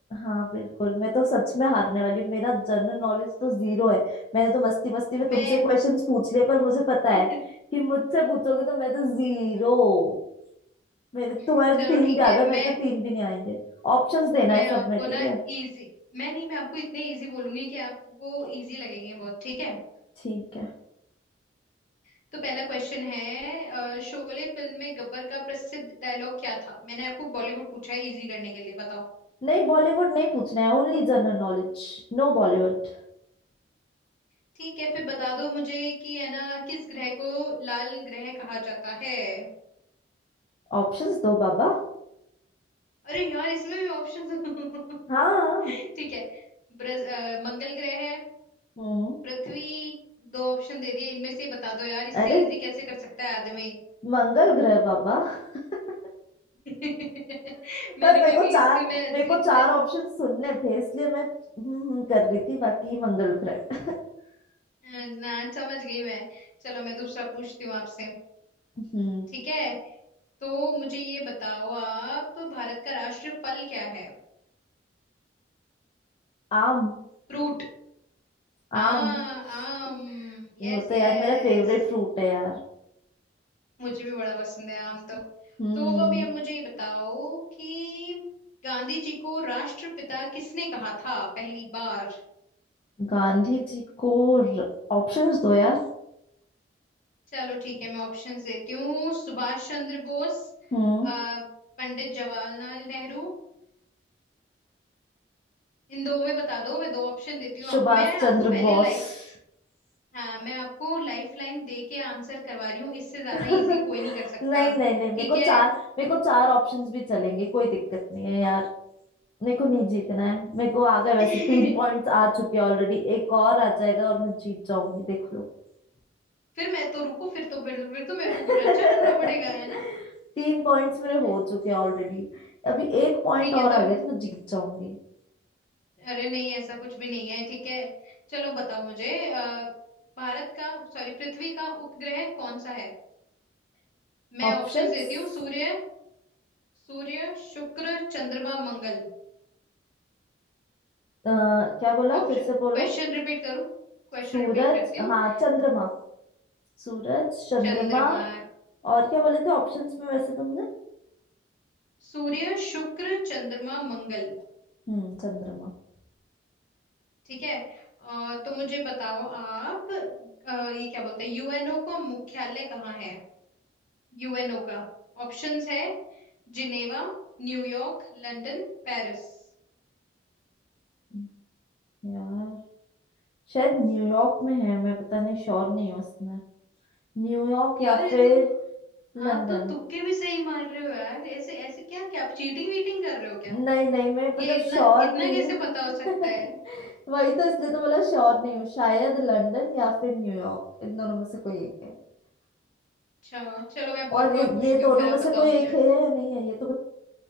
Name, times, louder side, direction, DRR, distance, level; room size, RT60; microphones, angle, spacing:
voice 1, 0.1-7.3 7.7-10.2 11.1-13.6 13.8-15.4 20.2-20.7 29.4-32.8 40.7-41.8 45.1-45.7 48.8-49.2 52.1-52.4 54.0-55.5 55.7-55.8 58.0-58.8 59.1-61.3 61.6-64.0 68.8-69.3 76.5-76.9 78.7-79.2 80.6-82.6 85.6-86.3 93.0-95.8 100.7-101.1 107.6-109.2 113.3-115.7 116.0-118.7 119.4-125.4 128.2-129.3 129.7-130.1 130.4-132.3 132.6-135.0 144.4-144.9 151.2-152.9 154.3-155.9 156.8-158.2 158.8-160.7 164.9-165.7 181.1-181.3 182.0-182.6 183.5-186.4 187.2-188.5 189.1-189.7 193.5-195.7 196.2-196.3 196.7-201.9 204.1-206.7, left 2 dB, 30° left, -3 dB, 0.3 m, -23 dB
voice 2, 5.3-5.6 7.1-7.4 11.8-12.7 14.5-17.9 18.2-19.8 22.3-29.0 34.6-39.5 43.0-44.7 45.6-46.4 46.7-48.2 49.2-53.8 56.8-56.9 57.6-59.7 64.8-68.1 69.3-69.8 70.4-74.1 77.3-77.5 78.7-81.6 83.8-85.2 85.7-88.2 88.6-92.2 97.3-100.5 101.0-101.5 101.8-103.3 105.9-109.0 110.1-114.3 114.5-114.7 115.2-115.7 121.2-121.8 126.6-129.9 133.4-133.9 136.0-139.7 140.2-142.9 144.3-145.8 146.9-149.1 152.1-152.5 152.7-153.6 154.1-155.3 157.6-158.4 162.0-164.3 167.3-173.2 174.1-174.8 175.2-175.9 176.5-177.1 177.4-179.3 187.8-188.4 189.2-193.6 194.4-196.5 203.3-205.7, equal, 45° left, -3 dB, 0.9 m, -32 dB
2.3 x 2.1 x 2.6 m, 0.79 s
head